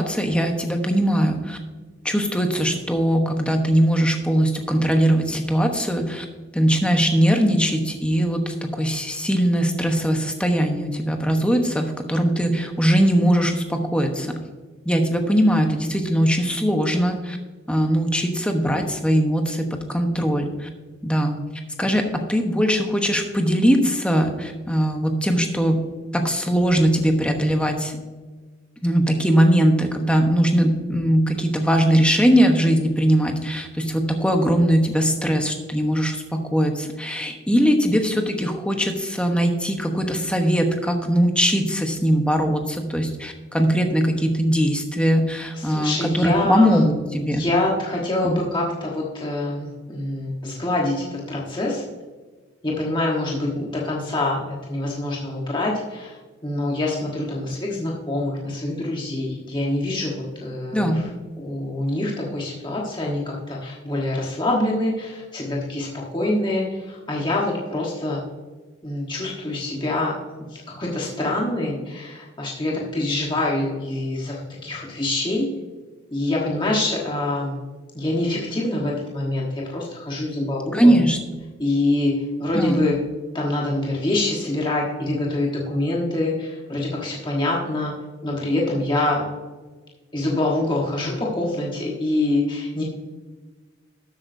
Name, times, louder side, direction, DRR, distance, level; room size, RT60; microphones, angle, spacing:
voice 1, 0.0-1.6 2.0-6.2 6.5-14.3 14.8-17.4 17.7-20.7 21.0-21.4 21.8-25.8 26.1-28.0 28.8-47.4 48.2-48.4 60.7-61.0 80.7-81.2 82.5-82.9, equal, 5° left, 4 dB, 1.0 m, -20 dB
voice 2, 45.5-46.8 47.3-51.8 52.6-68.2 68.8-70.1 70.5-75.5 76.1-77.5 77.9-81.0 81.6-83.0 83.3-87.9 88.2-89.3 90.1-92.8, left 2 dB, 25° left, -3 dB, 1.3 m, -25 dB
12.5 x 8.5 x 2.7 m, 1.4 s
head